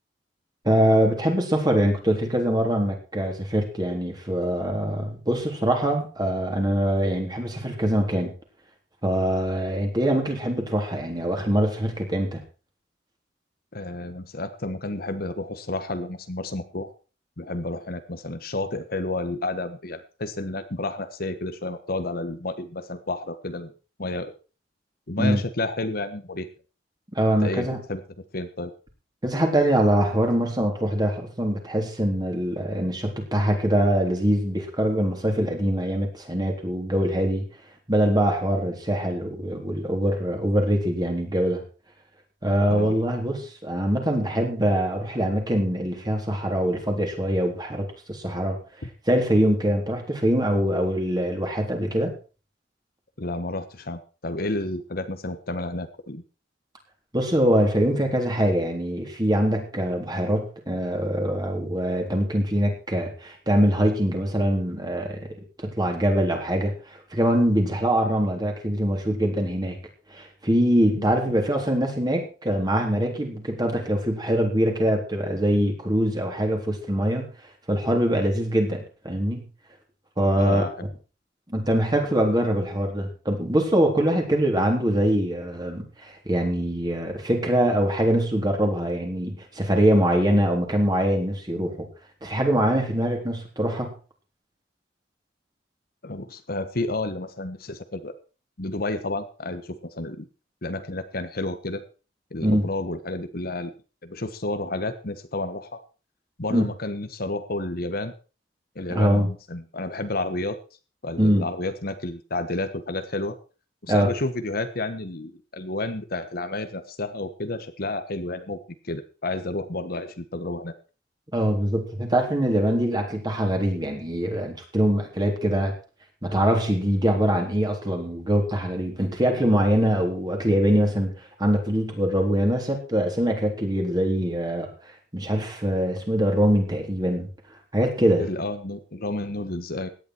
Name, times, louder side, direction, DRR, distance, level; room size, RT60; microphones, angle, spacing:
voice 1, 0.6-8.3 9.0-12.4 25.2-25.4 27.1-27.8 29.2-37.5 37.9-41.6 42.4-48.6 49.1-52.1 57.1-65.3 65.6-69.8 70.1-77.3 77.7-79.5 80.2-80.7 81.5-91.9 92.2-93.9 102.4-102.7 106.5-106.7 108.9-109.3 111.2-111.5 113.9-114.1 121.3-125.8 126.2-131.1 131.4-137.3 137.7-138.3, equal, 25° right, 2 dB, 3.6 m, -23 dB
voice 2, 13.7-16.9 17.4-23.7 24.0-24.3 25.1-26.5 27.4-28.0 28.3-28.7 42.7-43.0 53.2-56.2 71.0-71.1 80.3-80.8 96.0-98.1 98.6-100.2 100.6-101.8 102.3-103.7 104.0-105.8 106.4-108.1 108.7-110.6 111.0-113.4 113.8-118.6 118.8-120.7 138.2-139.9, left 2 dB, 55° left, 10 dB, 1.4 m, -31 dB
17.0 x 10.5 x 4.5 m, 0.35 s
head